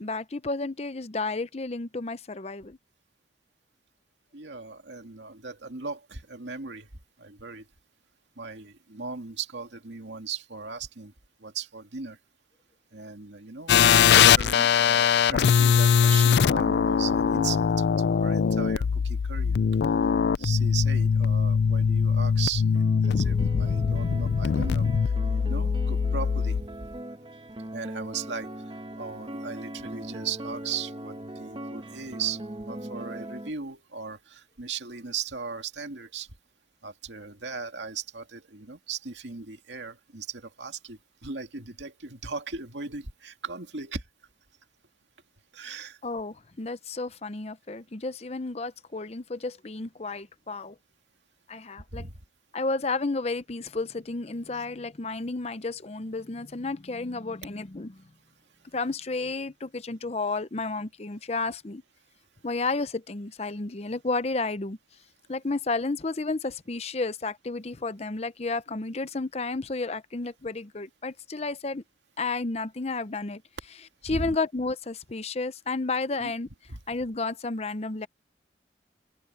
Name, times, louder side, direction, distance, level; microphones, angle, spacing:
voice 1, 0.0-2.8 46.0-50.8 51.5-52.0 52.5-58.0 58.7-61.8 62.4-64.8 65.3-71.8 72.2-73.4 74.0-76.5 76.9-78.1, left 3 dB, 35° left, 0.7 m, -32 dB
voice 2, 4.3-6.9 7.2-7.7 8.4-11.1 11.4-12.2 12.9-19.6 20.4-26.9 27.7-28.5 29.0-36.3 36.8-44.0 45.5-46.0 51.9-52.2 54.5-54.6 74.1-74.4 76.2-76.3 76.7-76.8, right 5 dB, 85° right, 2.3 m, -37 dB
harmonic fun(half magnitude), 13.7-26.6, left 7 dB, 70° left, 0.3 m, -22 dB
sound 1, 22.7-33.5, right 1 dB, 30° right, 1.2 m, -40 dB
head